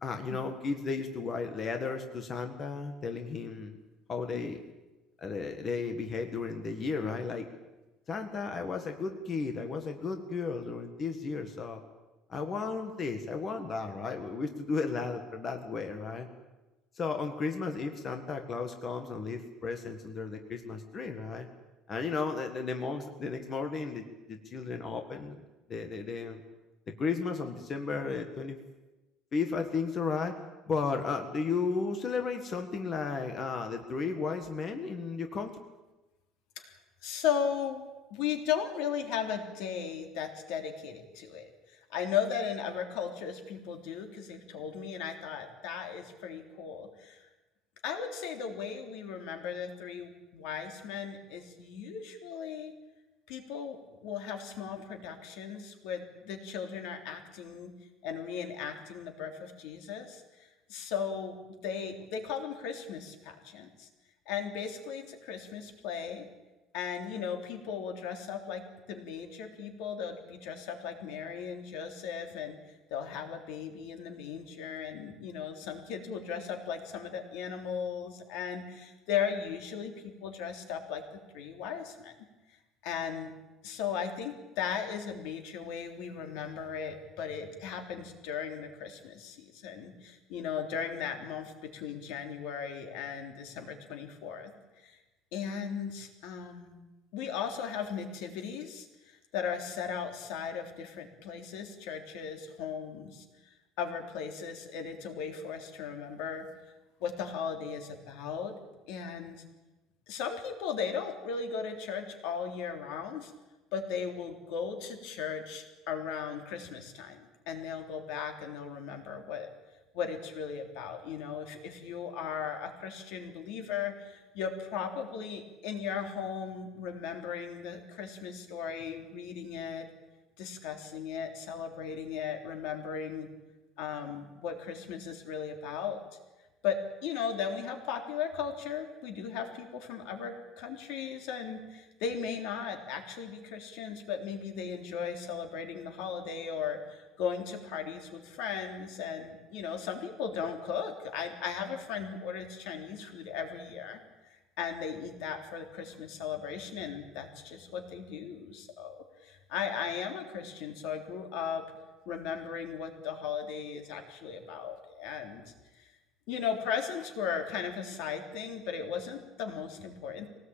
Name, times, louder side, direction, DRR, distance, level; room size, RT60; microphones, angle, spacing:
voice 1, 0.0-3.8 4.1-4.6 5.2-7.5 8.1-11.8 12.3-16.3 16.9-21.5 21.9-25.4 25.7-26.4 27.0-28.6 29.3-30.4 30.7-35.6, left 4 dB, 25° left, 5 dB, 1.7 m, -34 dB
voice 2, 36.6-47.3 47.8-52.7 53.3-57.7 58.0-61.4 61.6-63.9 64.3-66.3 66.7-72.6 72.9-81.0 81.3-82.1 82.8-83.3 83.6-94.5 94.8-95.0 95.3-96.8 97.1-103.3 103.8-106.5 107.0-108.5 108.9-109.4 110.1-113.3 113.7-119.5 119.9-129.9 130.4-133.3 133.8-136.0 136.6-154.0 154.3-161.7 162.1-165.8 166.3-170.3, left 7 dB, 80° left, 5 dB, 3.4 m, -37 dB
23.5 x 18.5 x 8.9 m, 1.1 s
cardioid pair, 170°, 0 cm